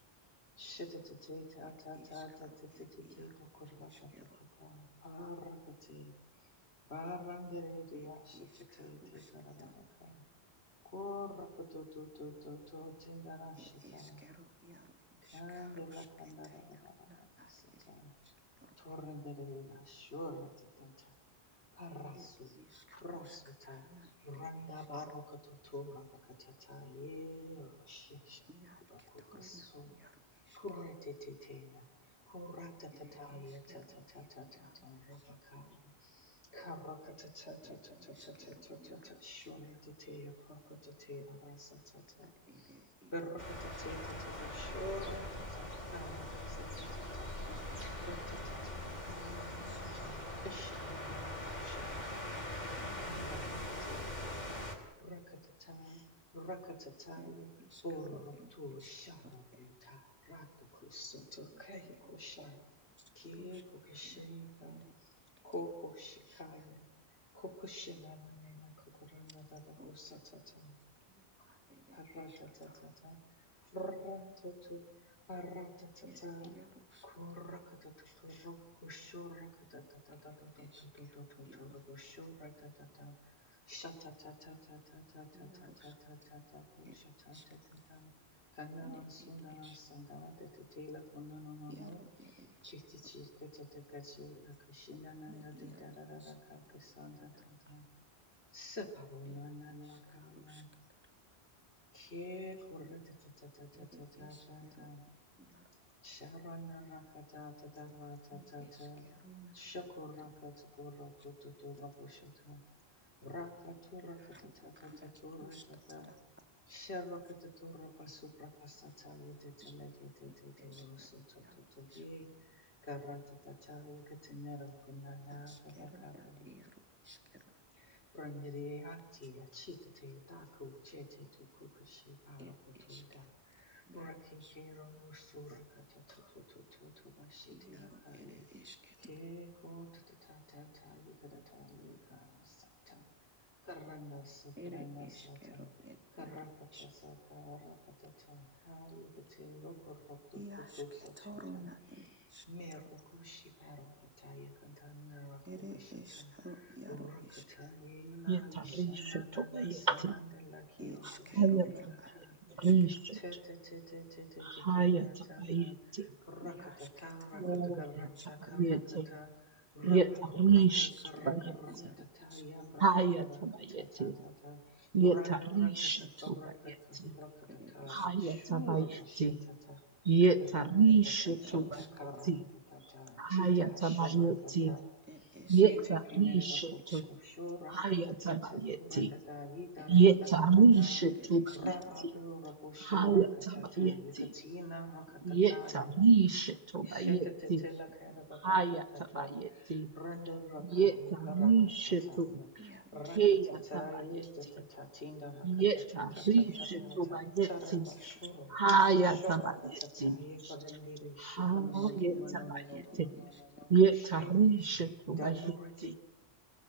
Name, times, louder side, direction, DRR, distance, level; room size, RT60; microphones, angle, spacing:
voice 1, 0.6-6.1 6.4-6.5 6.9-10.2 10.8-14.2 15.3-18.1 18.8-21.1 21.7-29.9 30.5-47.3 48.0-54.5 55.0-56.1 56.3-57.5 57.8-62.6 63.2-65.1 65.4-66.8 67.3-68.7 69.0-70.7 71.9-76.6 77.0-88.1 88.5-97.8 98.5-100.7 101.9-105.0 106.0-109.1 109.5-112.6 113.2-114.9 115.2-116.1 116.7-126.5 127.7-132.5 132.9-138.5 139.0-143.1 143.6-145.7 146.1-150.4 150.8-151.6 152.0-155.4 155.8-156.3 156.7-162.7 163.1-167.4 167.7-170.0 170.3-172.9 173.1-179.8 180.4-182.3 182.7-184.8 185.2-186.8 187.2-190.1 190.8-191.0 191.5-193.3 193.5-195.9 196.8-201.5 201.8-202.5 202.9-205.6 206.0-206.1 206.4-206.5 206.8-208.5 209.0-214.3 214.6-216.0, left 1 dB, 85° left, 4 dB, 3.5 m, -48 dB
voice 2, 1.6-2.4 2.7-3.3 3.9-4.4 8.0-9.3 9.6-9.9 13.5-16.1 16.4-17.5 17.8-17.9 18.2-18.3 18.6-18.8 22.1-23.4 23.6-24.5 28.5-30.6 32.9-34.0 34.5-34.9 35.1-35.2 37.6-39.1 39.4-39.5 42.2-43.1 43.7-43.8 44.2-44.3 47.5-48.1 49.1-49.3 49.5-50.2 52.8-53.1 53.4-53.5 53.9-54.0 57.2-57.3 57.6-57.8 58.1-58.9 59.2-59.7 61.5-61.6 61.9-62.0 62.5-62.6 63.4-63.6 64.0-64.3 64.7-64.9 66.3-66.4 69.8-69.9 71.4-72.4 72.7-72.9 76.0-77.1 80.6-82.1 85.3-85.9 86.8-87.0 87.3-87.5 88.8-89.8 91.7-92.7 95.3-96.6 97.2-97.4 99.3-99.4 99.8-100.7 103.7-104.9 105.4-105.6 108.3-109.6 110.1-110.2 114.2-115.1 115.4-115.6 116.0-116.2 119.0-119.1 119.6-119.8 120.3-121.1 121.4-121.6 121.9-122.0 125.3-127.4 132.4-133.3 133.9-134.1 134.4-134.5 137.5-139.2 144.6-146.4 146.7-146.9 150.3-152.8 155.4-157.5 160.8-162.2 162.6-162.8 166.4-167.6 168.2-168.3 170.5-172.0 172.3-172.4 176.0-176.3 177.5-178.1 181.3-181.9 185.1-185.8 186.1-186.2 186.9-187.0 189.8-190.3 190.7-191.6 195.1-195.6 196.8-197.1 202.6-203.2 206.0-207.1 207.8-208.2 208.5-208.9 211.6-213.7 214.6-214.7, right 1 dB, 10° right, 6 dB, 2.2 m, -55 dB
sound 1, 43.4-54.8, left 1 dB, 40° left, 4.5 m, -42 dB
voice 3, 158.3-160.1 161.4-161.7 162.6-163.2 164.4-165.1 165.4-166.1 167.4-167.8 168.5-169.0 169.8-170.1 170.4-170.9 171.2-171.5 172.8-174.1 174.9-176.0 176.3-176.4 177.0-177.1 177.9-178.8 179.2-179.4 180.0-181.6 182.3-182.4 183.2-184.7 185.5-187.0 187.7-189.1 189.9-191.7 192.8-194.3 195.2-197.2 197.5-197.6 198.4-198.8 199.1-199.9 200.7-202.4 203.2-203.8 205.4-207.8 208.5-209.4 210.0-210.2 211.2-212.2 212.5-212.6 213.0-213.1 213.7-215.4 215.8-215.9, right 5 dB, 45° right, 11 dB, 1.1 m, -28 dB
29.0 x 19.5 x 7.9 m, 0.94 s
omnidirectional pair, 1.1 m